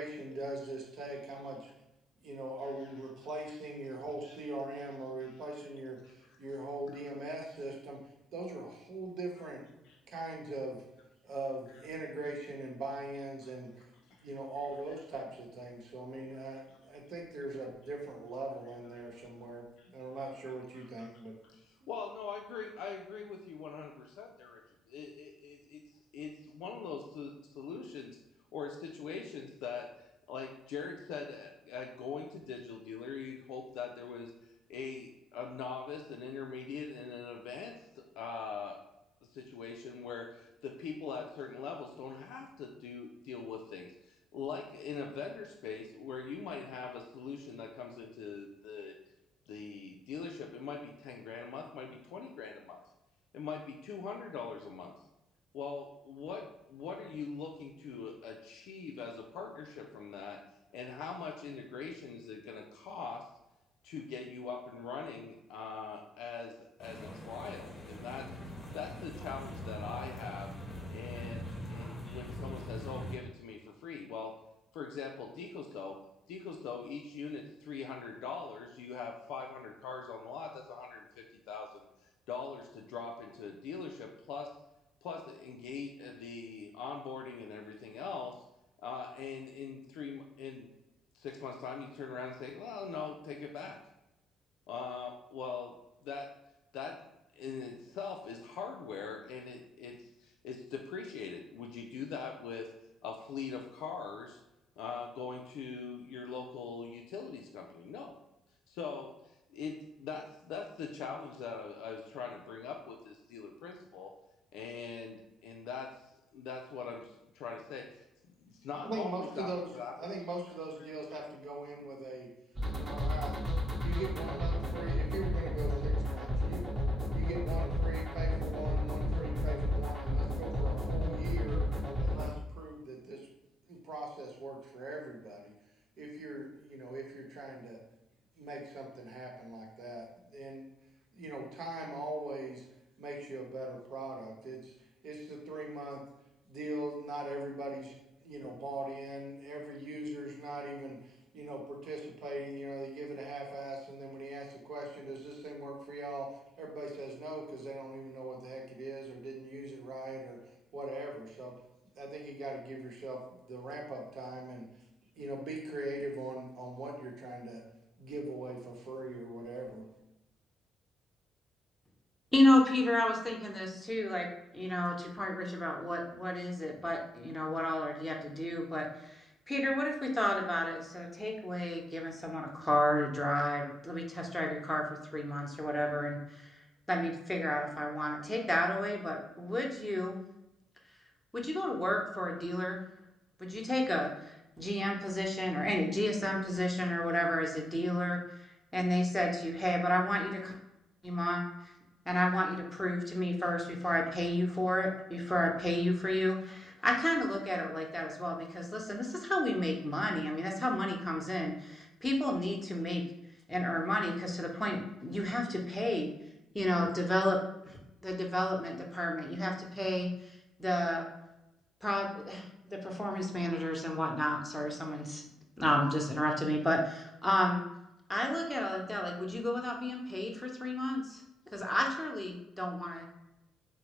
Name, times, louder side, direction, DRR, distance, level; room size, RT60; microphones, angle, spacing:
voice 1, 0.0-1.7 2.2-8.0 8.3-9.7 10.1-10.8 11.2-13.8 14.2-19.7 19.9-21.4 21.8-21.9 118.5-119.7 120.0-122.3 122.7-123.4 123.8-126.7 127.1-131.7 132.0-133.3 133.7-135.5 136.0-137.8 138.4-140.7 141.1-142.7 143.0-146.0 146.4-147.9 148.2-160.4 160.7-161.6 161.9-164.7 165.2-167.6 168.0-169.9, right 2 dB, 65° right, 1 dB, 0.8 m, -41 dB
voice 2, 21.5-28.2 28.5-34.3 34.7-38.8 39.3-48.9 49.5-52.8 53.3-54.9 55.5-60.4 60.7-63.3 63.8-68.3 68.7-70.5 70.9-74.3 74.7-76.0 76.3-81.9 82.3-84.6 85.0-88.4 88.8-90.7 91.1-93.8 94.7-95.8 96.0-96.3 96.7-97.0 97.4-102.7 103.0-104.4 104.8-108.2 108.7-109.2 109.5-114.1 114.5-118.1 118.4-119.5 119.7-120.1, left 5 dB, 75° left, 3 dB, 0.3 m, -43 dB
sound 1, 66.8-73.2, equal, 40° left, 0.7 m, -43 dB
sound 2, 122.6-132.3, left 1 dB, 30° right, 0.9 m, -32 dB
voice 3, 172.3-174.3 174.5-184.8 185.1-186.6 186.9-190.2 191.3-192.8 193.4-198.5 198.7-200.5 201.0-201.7 202.1-213.0 213.5-216.1 216.5-217.4 217.7-221.1 221.8-225.2 225.6-227.6 228.1-231.2 231.5-233.1, left 1 dB, 10° left, 1 dB, 0.9 m, -32 dB
3.8 x 2.0 x 2.9 m, 0.91 s
hypercardioid pair, 55°, 0 cm